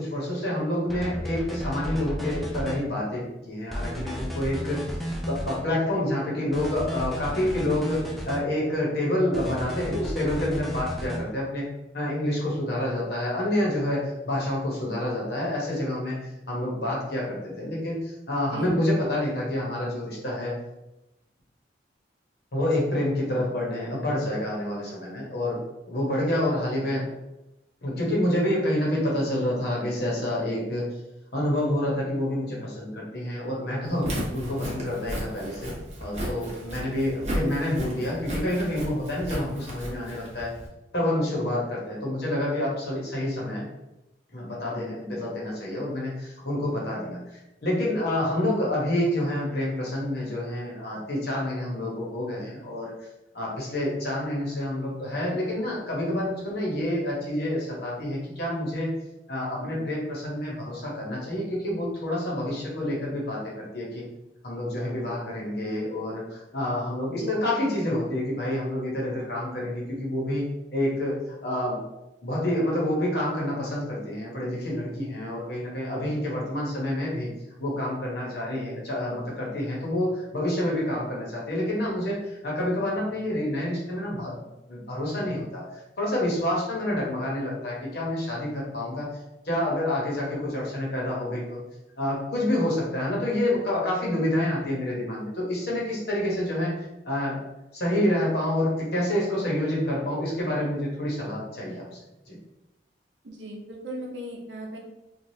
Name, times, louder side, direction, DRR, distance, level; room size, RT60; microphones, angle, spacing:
voice 1, 0.0-4.8 5.3-11.6 11.9-20.5 22.5-25.6 25.9-27.0 27.8-30.9 31.3-35.7 36.0-40.5 40.9-43.6 44.3-52.9 53.3-58.9 59.3-64.0 64.4-70.4 70.7-71.2 71.4-71.8 72.2-77.3 77.6-84.3 84.7-85.6 86.0-89.1 89.4-91.6 92.0-96.7 97.0-97.4 97.7-102.0 102.3-102.4, left 1 dB, 60° left, -4 dB, 1.0 m, -28 dB
sound 1, 0.9-2.8 3.7-5.6 6.5-8.4 9.3-11.2, equal, ahead, 0.3 m, -33 dB
Walk footsteps, 33.9-40.7, equal, 40° right, 0.8 m, -34 dB
voice 2, 103.2-104.8, right 1 dB, 85° right, 0 dB, 0.7 m, -38 dB
3.2 x 2.4 x 2.7 m, 0.94 s
head